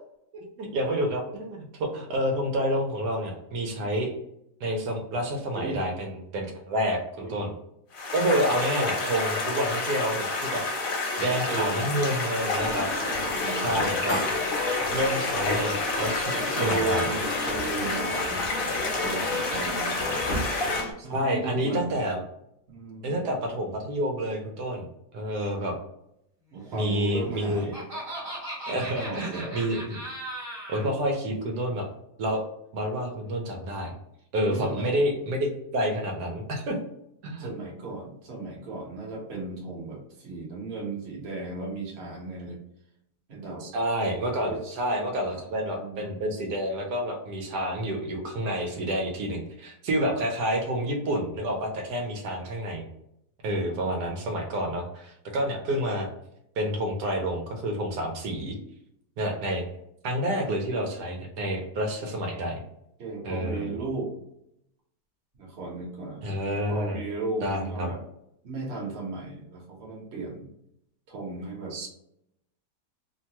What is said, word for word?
ยังไม่ถูกครับธงเอ่อธงไตรรงค์ของเราเนี่ยมีใช้ในสมรัชสมัยใดเป็นเป็นครั้งแรกคุณต้นก็คือเอาง่ายๆธงฟุตบอลที่เราที่แบบแดงเหลืองน้ำเงินอะไรนะครับใช่ครับเริ่มใช้ในรัชสมัยนั้นใช่อันนี้ตั้งแต่อืมอันนี้ตั้งแต่ประถมมัธยมเลยคุณต้นเออแบบมีความรู้เริ่มมี หาย มีโอ้ยก็ค่อยคิดคุณต้นแบบเราบัดว่าคุณต้นจำได้เออฝังไม่ได้ไม่ได้ไกลขนาดนั้น สมัยก่อนสมัยก่อนน่าจะเป็นธงแบบสีน้ำเงินสีแดงแล้วมีช้างไงเลยให้เดาใช่เมื่อก่อนใช่เมื่อก่อนเราจะเป็นแบบเป็นเป็นสีแดงแล้วก็แบบมีช้างอยู่อยู่ข้างในสีแดงอีกทีหนึ่งฟีลแบบคล้ายๆธงญี่ปุ่นนึกออกป่ะแต่แค่มีช้างข้างในเออประมาณนั้นสมัยก่อนเนาะแล้วก็เนี่ยเพิ่งมาเป็นธงไตรรงค์ก็คือธงสามสีเนี่ยในครั้งแรกเลยที่เราใช้เนี่ยในรัชสมัยใดเก่งเออพอมีรูปละครนึกก่อนเพอออมีรูปได้ครับมาแบบไม่ทันสมัยแล้วเขาก็ต้องเปลี่ยนธงให้แบบ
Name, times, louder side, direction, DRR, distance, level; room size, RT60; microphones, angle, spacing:
voice 1, 0.6-4.1 4.6-7.5 8.1-12.9 13.6-14.2 14.9-17.1 21.0-22.2 23.0-24.8 25.1-25.7 26.7-27.6 28.7-30.0 30.7-31.9 32.2-32.4 32.7-33.9 34.3-35.5 35.7-36.8 37.2-37.5 43.6-52.8 53.4-56.1 56.6-58.5 59.2-59.6 60.0-62.6 63.2-63.7 66.2-67.0 67.4-67.9 71.7-71.9, equal, 80° right, 1 dB, 1.2 m, -29 dB
voice 2, 5.5-5.8 7.2-7.5 11.2-12.0 13.3-14.0 16.3-20.2 21.0-22.0 22.7-23.2 26.5-27.8 28.7-29.6 34.5-34.9 37.4-42.6 43.3-43.7 44.4-44.8 45.3-45.4 45.7-46.2 53.6-53.8 63.0-64.1 65.4-66.4 66.7-68.0 68.4-70.5 71.1-71.8, right 3 dB, 45° right, -2 dB, 1.0 m, -35 dB
sound 1, 7.9-20.8, left 3 dB, 60° left, 1.1 m, -29 dB
sound 2, 12.6-20.9, left 2 dB, 45° left, 0.9 m, -33 dB
Laughter, 27.1-30.9, right 1 dB, 25° right, 0.7 m, -38 dB
3.0 x 2.2 x 2.8 m, 0.78 s
omnidirectional pair, 1.8 m